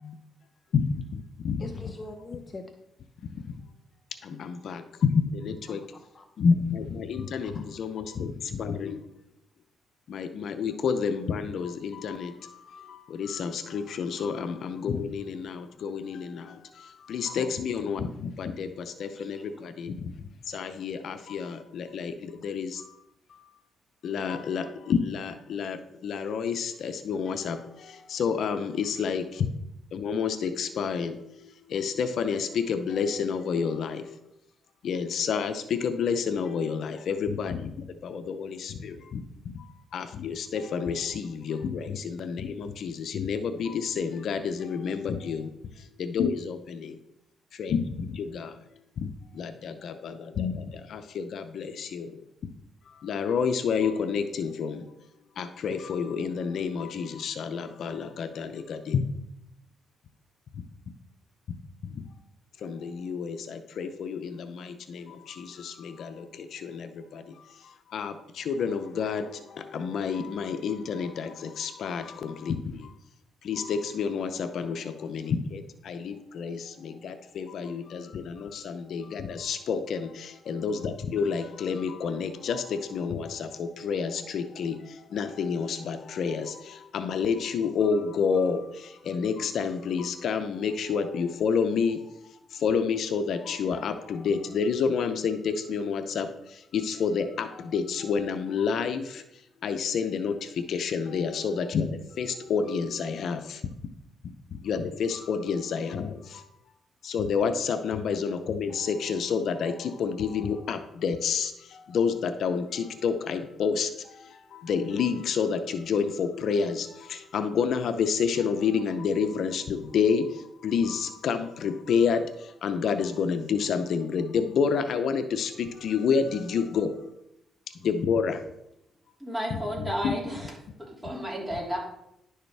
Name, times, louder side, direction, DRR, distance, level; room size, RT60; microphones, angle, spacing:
voice 1, 0.7-1.6 4.2-5.8 6.4-9.0 10.1-23.0 23.3-23.5 24.0-29.5 29.9-34.2 34.8-39.2 39.5-45.5 45.8-46.9 47.6-48.6 49.0-52.2 52.9-54.9 55.4-59.0 61.8-62.1 62.6-72.9 73.4-92.1 92.5-99.2 99.6-103.6 104.6-106.5 107.0-127.0 127.8-128.4 129.5-130.1, left 6 dB, 65° left, 9 dB, 0.6 m, -29 dB
voice 2, 1.6-2.7 4.3-4.4 5.7-5.8 6.1-6.3 7.4-7.6 17.3-17.5 19.1-19.4, left 3 dB, 30° left, 5 dB, 0.7 m, -42 dB
voice 3, 129.2-130.5 131.0-131.8, equal, 10° right, -4 dB, 3.8 m, -32 dB
11.0 x 6.6 x 3.4 m, 0.83 s
cardioid pair, 90°, 0 cm